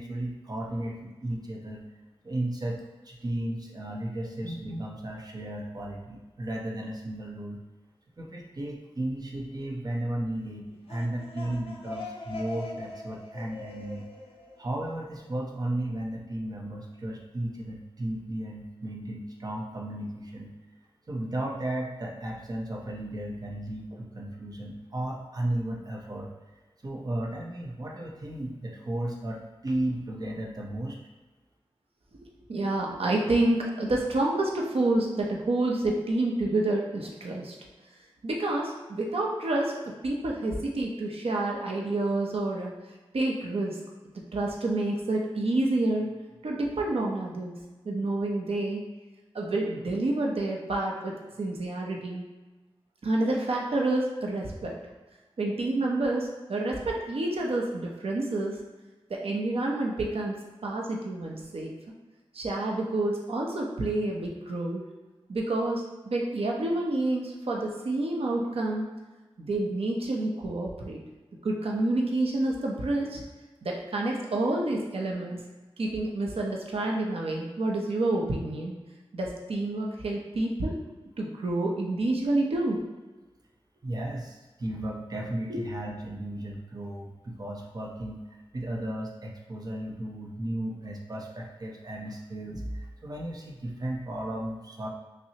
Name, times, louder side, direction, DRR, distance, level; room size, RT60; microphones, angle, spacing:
voice 1, 0.0-1.8 2.2-7.6 8.2-14.1 14.6-20.5 21.1-26.3 26.8-31.0 83.8-94.9, right 1 dB, 40° right, -1 dB, 0.6 m, -34 dB
sound 1, 10.7-15.4, left 2 dB, 90° left, 0.5 m, -42 dB
voice 2, 32.5-37.5 38.2-42.7 43.1-43.8 44.3-46.1 46.4-47.6 47.8-48.8 49.3-52.2 53.0-54.7 55.4-58.6 59.1-60.4 60.6-61.7 62.3-64.8 65.3-68.9 69.4-71.0 71.4-73.2 73.6-75.4 75.8-78.8 79.1-80.7 81.2-82.8 85.5-85.6, right 2 dB, 85° right, -1 dB, 0.6 m, -28 dB
5.7 x 2.0 x 2.8 m, 1.2 s
wide cardioid pair, 90°, 10 cm